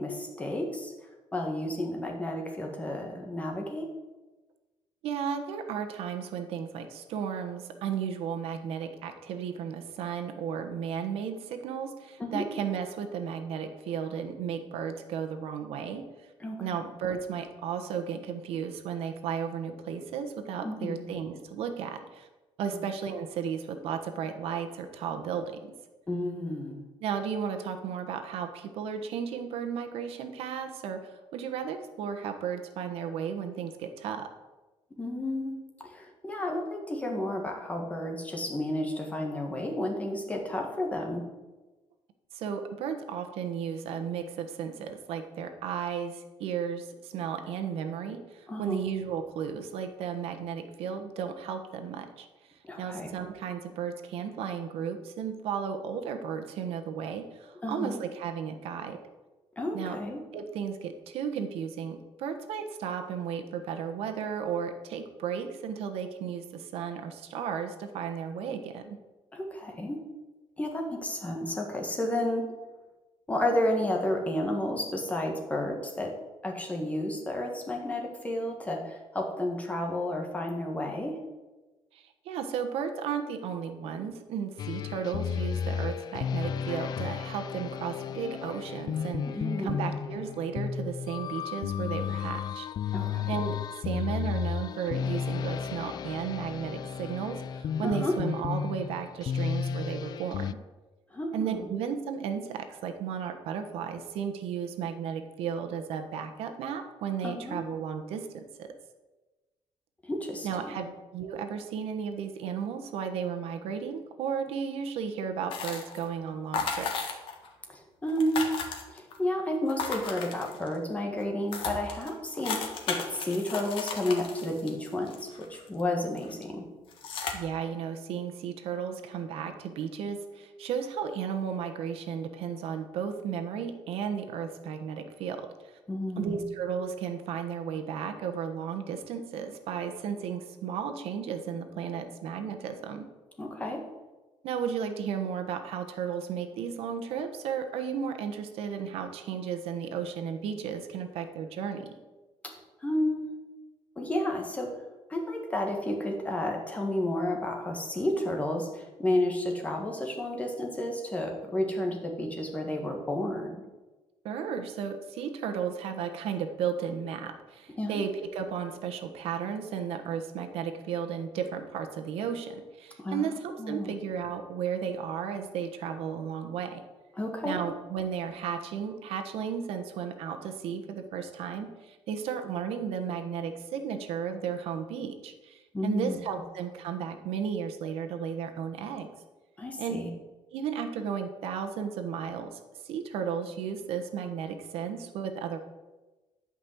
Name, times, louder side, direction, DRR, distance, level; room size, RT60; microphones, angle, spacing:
voice 1, 0.0-3.9 12.2-12.5 16.4-16.8 20.6-21.1 22.7-22.8 26.1-26.8 35.0-41.2 48.5-48.9 52.6-53.1 57.6-58.0 59.6-60.2 69.3-70.0 70.6-72.5 73.3-76.1 76.4-81.2 89.3-89.8 92.9-93.3 97.8-98.1 101.1-101.7 107.2-107.6 110.0-110.5 117.7-118.6 118.9-126.7 135.9-136.4 143.4-143.8 152.4-152.5 152.8-153.3 154.0-154.8 155.1-163.6 167.8-168.0 173.0-173.3 173.6-173.9 177.2-177.6 185.7-186.2 189.6-190.1, left 1 dB, 15° left, 2 dB, 1.8 m, -31 dB
voice 2, 5.0-16.0 16.6-22.3 22.6-25.7 27.0-34.3 42.3-52.3 52.8-59.0 59.7-60.0 60.3-69.0 81.9-89.3 89.6-92.7 93.3-100.6 101.3-108.7 110.4-116.9 127.3-135.8 136.2-143.1 144.4-151.9 159.5-159.6 164.2-176.8 177.4-189.1 189.8-190.0 190.5-195.6, right 7 dB, 85° right, 6 dB, 1.2 m, -34 dB
sound 1, 84.6-100.5, left 7 dB, 45° left, 0.4 m, -33 dB
sound 2, 115.5-116.1 116.5-117.5 117.7-117.8 118.0-119.2 119.7-120.8 121.2-121.3 121.5-125.8 126.2-126.4 126.9-127.3, left 5 dB, 60° left, 1.7 m, -35 dB
12.0 x 5.4 x 7.9 m, 1.2 s
cardioid pair, 150°, 10 cm